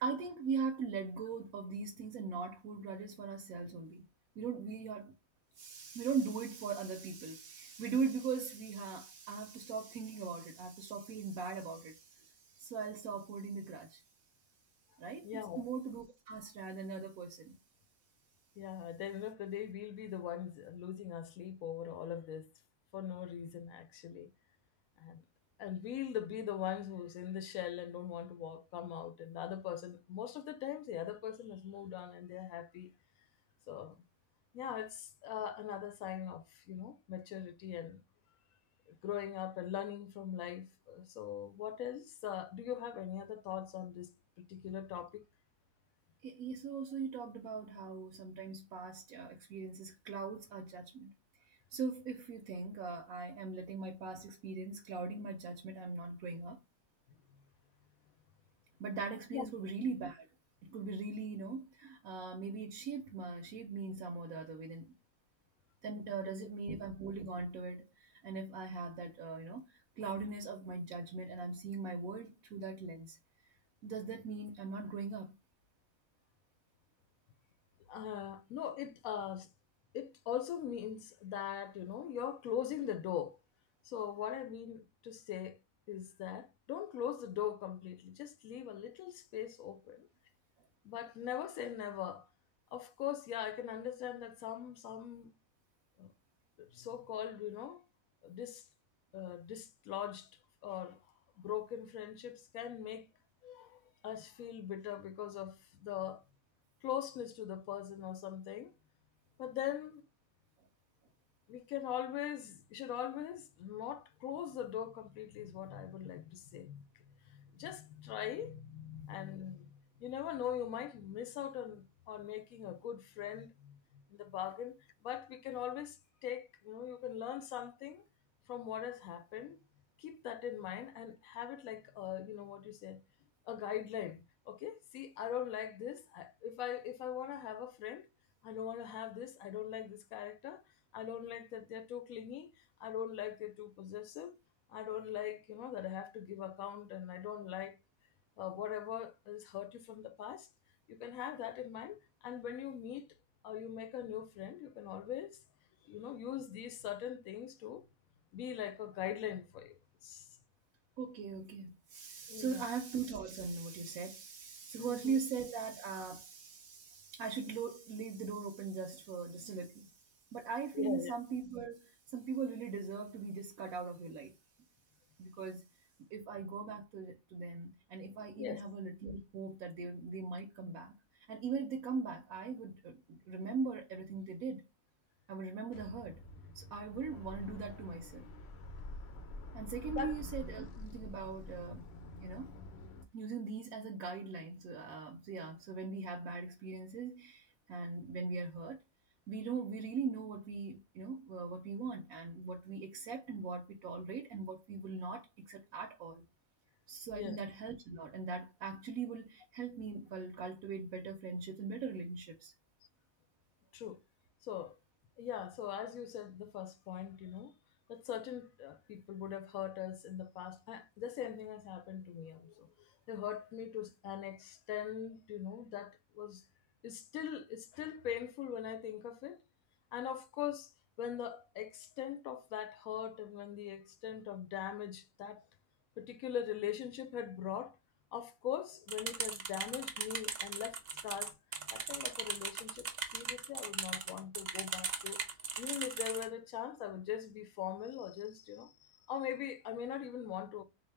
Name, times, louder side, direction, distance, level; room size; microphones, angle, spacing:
voice 1, 0.0-4.0 4.4-5.1 5.6-14.0 15.0-15.3 15.6-17.6 46.2-51.1 51.5-56.6 58.8-60.3 60.6-64.9 65.8-69.6 70.0-73.2 73.8-75.3 161.0-169.9 170.3-174.3 175.2-175.6 176.1-184.6 185.3-186.2 186.5-188.3 189.5-191.8 192.2-192.5 193.1-198.8 199.3-206.2 206.9-212.5, right 5 dB, 85° right, 1.1 m, -40 dB
voice 2, 15.2-15.7 18.6-22.5 22.9-24.3 25.0-25.2 25.6-32.9 33.7-34.0 34.5-38.0 38.9-44.1 44.4-45.2 59.3-59.5 66.0-66.1 77.9-79.5 79.9-83.4 83.8-85.6 85.9-90.1 90.8-92.3 92.7-95.3 96.0-96.1 96.6-97.8 98.2-98.6 99.1-100.3 100.6-101.0 101.4-103.1 103.4-106.2 106.8-108.7 109.4-110.0 111.5-124.7 125.0-128.0 128.5-129.6 130.0-133.0 133.5-138.1 138.4-140.6 140.9-144.4 144.7-147.8 148.4-150.5 150.9-153.1 153.4-155.4 155.8-157.8 158.3-160.3 162.3-162.7 164.8-165.2 170.7-171.2 178.4-178.6 189.9-190.2 207.1-207.4 213.7-214.0 214.4-214.7 215.2-217.5 217.9-226.4 226.8-229.4 229.9-230.7 231.0-235.4 236.0-237.8 238.1-241.4 241.7-245.2 245.6-250.6, left 10 dB, 80° left, 1.0 m, -41 dB
sound 1, 185.7-193.1, left 2 dB, 60° left, 0.8 m, -47 dB
sound 2, 238.9-246.3, right 5 dB, 60° right, 0.4 m, -39 dB
3.6 x 2.7 x 3.2 m
omnidirectional pair, 1.5 m